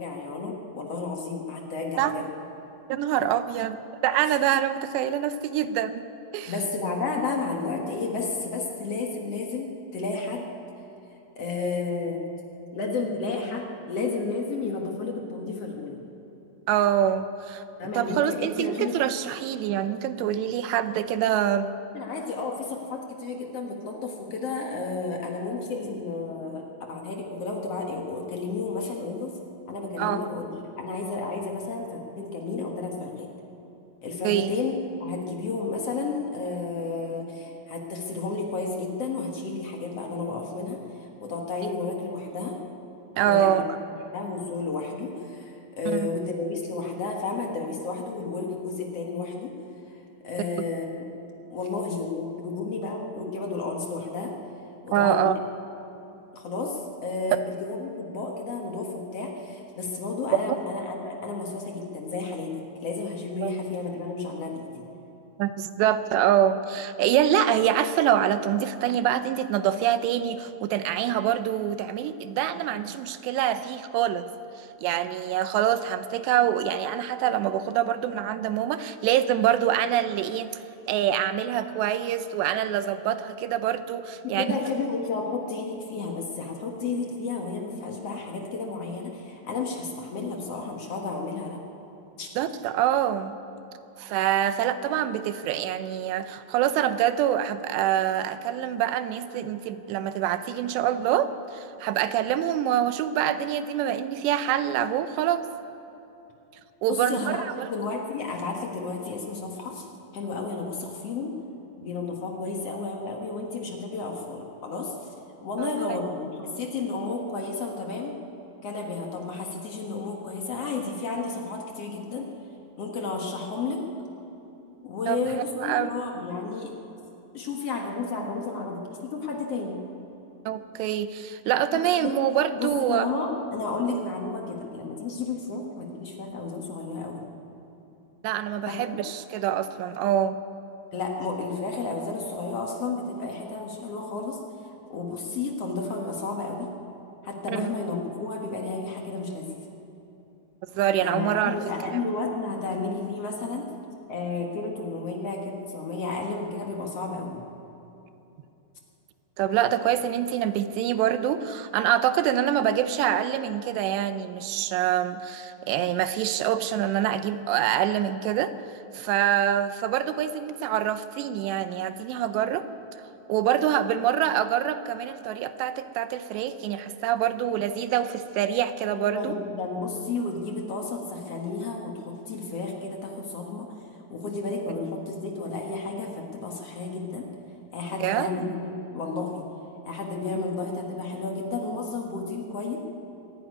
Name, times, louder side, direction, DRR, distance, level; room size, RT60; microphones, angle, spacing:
voice 1, 0.0-2.2 6.5-10.5 11.4-12.2 12.7-16.0 17.8-18.9 21.9-26.6 26.9-29.4 29.7-33.3 34.0-40.8 41.2-42.6 43.3-43.6 44.1-49.5 50.2-51.1 51.5-54.3 54.8-55.3 56.3-62.5 62.8-64.8 84.2-91.6 92.2-92.3 106.9-109.9 110.1-111.3 111.8-114.9 115.4-118.1 118.6-122.3 122.8-123.8 124.8-126.7 127.3-129.8 131.7-137.2 138.7-138.8 140.9-144.4 144.9-146.7 147.2-149.6 151.0-153.7 154.1-157.5 178.9-183.7 184.1-187.3 187.7-189.5 189.9-192.8, left 4 dB, 60° left, 1 dB, 1.6 m, -32 dB
voice 2, 2.9-3.8 4.0-6.0 6.3-6.5 16.7-21.7 30.0-30.2 34.2-34.6 43.2-43.7 45.9-46.2 50.4-50.6 54.9-55.4 63.4-63.5 65.4-74.3 74.6-80.5 80.9-84.6 92.4-93.3 94.0-105.5 106.8-107.7 115.6-115.7 125.1-125.2 125.6-125.9 130.5-133.1 138.2-140.4 147.5-147.7 150.7-151.6 151.9-152.0 159.4-168.5 168.9-172.7 173.3-179.3 188.0-188.5, right 11 dB, 80° right, 11 dB, 2.8 m, -25 dB
24.0 x 11.5 x 9.5 m, 2.9 s
omnidirectional pair, 5.1 m